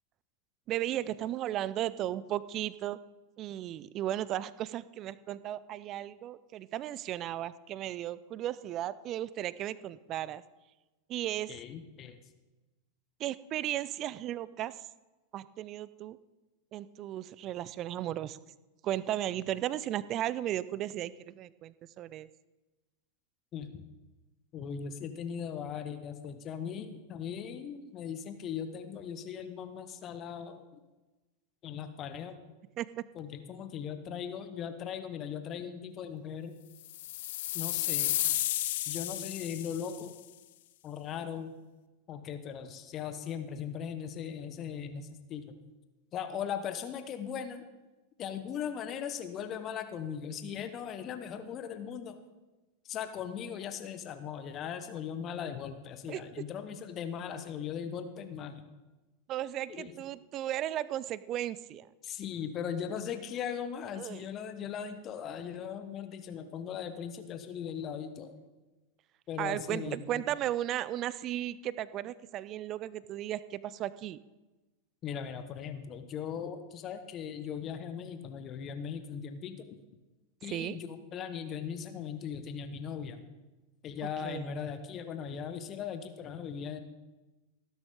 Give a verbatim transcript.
Bebé, ya que estamos hablando de todo un poquito y, y bueno, todas las cosas que me has contado, hay algo que ahorita mencionabas que me dio curiosidad y me gustaría que me contaras. Y es, Ok, es. ¿qué experiencias locas has tenido tú en tus relaciones amorosas? Cuéntame algo. Ahorita mencionaste algo y me dio curiosidad y quiero que me cuentes sobre eso. Uy, yo sí he tenido varias. De hecho, a mí, a mí me dicen que yo tengo, yo soy el más más salado en las parejas, porque es como que yo atraigo, yo atraigo, mira, yo atraigo un tipo de mujer, no sé, yo no sé si es lo loco o raro o qué, pero sea siempre, siempre es en ese, en ese, en ese estilo. O sea, o la persona que es buena, de alguna manera se vuelve mala conmigo. Si es, no, es la mejor mujer del mundo. O sea, conmigo ya se desarmó, ya se volvió mala de golpe, así, ya, entró me hizo de mala, se volvió de golpe en mala. O sea que tú, tú eres la consecuencia. Sí, pero yo no sé qué hago más. Si yo la, yo la doy toda, yo, mejor dicho, me pongo la de Príncipe Azul y del lado y todo. A Pero ver, cuént- sí, cuéntame una, una así que te acuerdas que está bien loca que tú digas qué pasó aquí. mira, mira, por ejemplo, yo, tú sabes que yo viajé a México, ¿no? Yo vivía en México un tiempito y yo Sí, planeé, yo en ese momento yo tenía mi novia. ok. Ella eh, no era de aquí, bueno, ella sí era de aquí, pero no, vivía en,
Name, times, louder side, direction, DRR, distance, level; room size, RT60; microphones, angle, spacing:
voice 1, 0.7-3.0 3.4-10.4 11.1-11.5 13.2-14.8 15.3-16.2 16.7-18.4 18.8-22.3 32.8-33.0 56.1-56.2 59.3-61.9 64.0-64.2 69.4-74.2 80.4-80.8 84.2-84.5, right 12 dB, 35° right, 18 dB, 0.4 m, -35 dB
voice 2, 11.5-12.2 23.5-23.9 24.5-30.8 31.6-32.4 33.1-36.5 37.5-38.2 38.9-40.1 40.8-41.5 42.1-45.5 46.1-47.6 48.2-52.2 52.8-58.6 59.7-60.0 62.0-68.3 69.3-70.2 75.0-79.7 80.4-83.3 83.8-86.8, left 8 dB, 30° left, 9 dB, 1.1 m, -39 dB
sound 1, 36.8-40.0, left 15 dB, 55° left, 0.6 m, -32 dB
18.5 x 10.5 x 3.6 m, 1.1 s
figure-of-eight pair, 90°, 0 cm